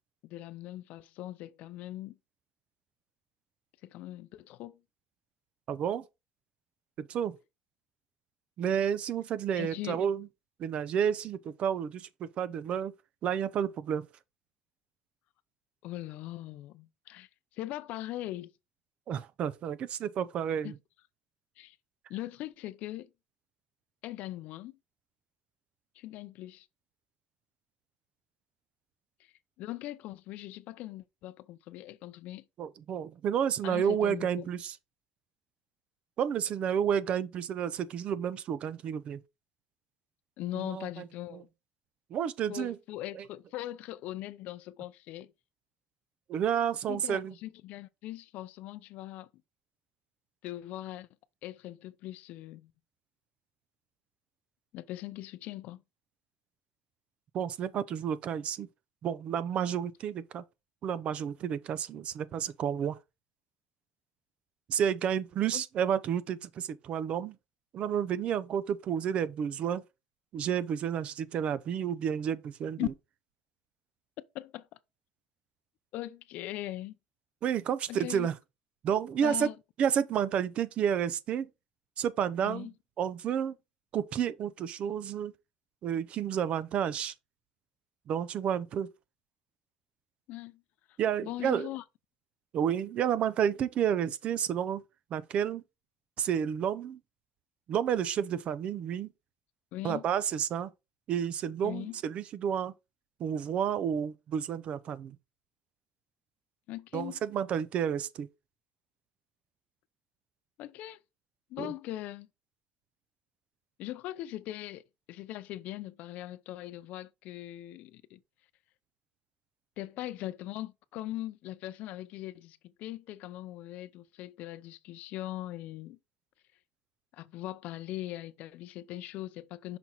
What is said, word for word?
de la même façon, c'est quand même c'est quand même un peu trop. Ah bon? C'est tout. Mais si vous faites Et les tu travaux ménagers, si je ne peux pas aujourd'hui, tu peux pas demain, là, il n'y a pas de problème. oh là, c'est pas pareil. Qu'est-ce que ce n'est pas pareil? Le truc, c'est que elle gagne moins, tu gagnes plus. Donc, elle contribue, je ne dis pas qu'elle ne va pas contribuer, elle contribue Bon, bon, prenons le à un scénario où certain elle gagne niveau. plus. Comme le scénario où elle gagne plus, c'est c'est toujours le même slogan qui revient. Non, pas du tout. Moi, je te Faut, dis, faut être, faut être honnête dans ce qu'on fait. là, Si sans tu es la sel. personne qui gagne plus, forcément, tu vas devoir être un peu plus euh, la personne qui soutient, quoi. Bon, ce n'est pas toujours le cas ici. Bon, la majorité des cas, pour la majorité des cas, ce ce n'est pas ce qu'on voit. Si elle gagne plus, elle va toujours te dire que c'est toi l'homme. Elle va même venir encore te poser des besoins. J'ai besoin d'acheter tel habit ou bien j'ai besoin de... Ok. Oui, comme je te dis Ok. là. Donc, il y a cette, Ah, il y a cette mentalité qui est restée. Cependant, oui. on veut copier autre chose euh, qui nous avantage. Donc, tu vois un peu. Ouais. Il y a, Bon, il y a, je vois. oui, il y a la mentalité qui est restée selon laquelle c'est l'homme. L'homme est le chef de famille, lui. À la Oui. base, c'est ça. Et c'est l'homme, Oui. c'est lui qui doit pourvoir aux besoins de la famille. Ok. Donc, cette mentalité est restée. Ok. Oui. Donc, euh, je crois que c'était c'était assez bien de parler avec toi et de voir que t'es pas exactement comme la personne avec qui j'ai discuté. T'es quand même ouverte au fait de la discussion et à pouvoir parler, à établir certaines choses. C'est pas que non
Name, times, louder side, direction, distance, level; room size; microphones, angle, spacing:
voice 1, 0.2-2.2 3.8-4.8 9.6-10.0 15.8-17.3 17.5-18.5 20.6-20.7 21.6-21.8 22.1-23.1 24.0-24.8 26.0-26.7 29.6-32.5 33.6-34.5 40.4-41.5 42.5-45.3 46.9-49.3 50.4-51.1 51.4-52.7 54.7-55.8 65.5-65.6 72.8-72.9 74.3-74.7 75.9-77.0 77.9-78.3 79.2-79.6 82.4-82.7 90.3-90.6 91.2-91.8 99.7-100.0 101.6-102.0 106.7-107.2 110.6-111.0 111.5-112.3 113.8-114.8 115.1-118.2 119.8-126.0 127.1-129.8, left 15 dB, 65° left, 0.5 m, -40 dB
voice 2, 5.7-6.0 7.0-7.4 8.6-10.3 10.6-12.9 13.2-14.0 19.1-20.7 32.6-34.8 36.2-39.2 40.6-41.4 42.1-42.8 43.1-43.2 46.3-47.3 57.3-58.7 59.0-60.4 60.8-63.0 64.7-67.4 67.7-69.8 70.3-72.9 77.4-78.3 78.8-79.5 79.8-81.5 82.0-82.7 83.0-83.5 83.9-85.3 85.8-87.1 88.1-88.9 91.0-91.7 92.5-94.8 95.1-95.6 96.2-97.0 97.7-99.1 99.8-100.7 101.1-102.7 103.2-105.2 106.9-108.3 111.6-111.7, right 8 dB, 45° right, 0.6 m, -31 dB
6.0 x 4.2 x 3.8 m
cardioid pair, 150°, 3 cm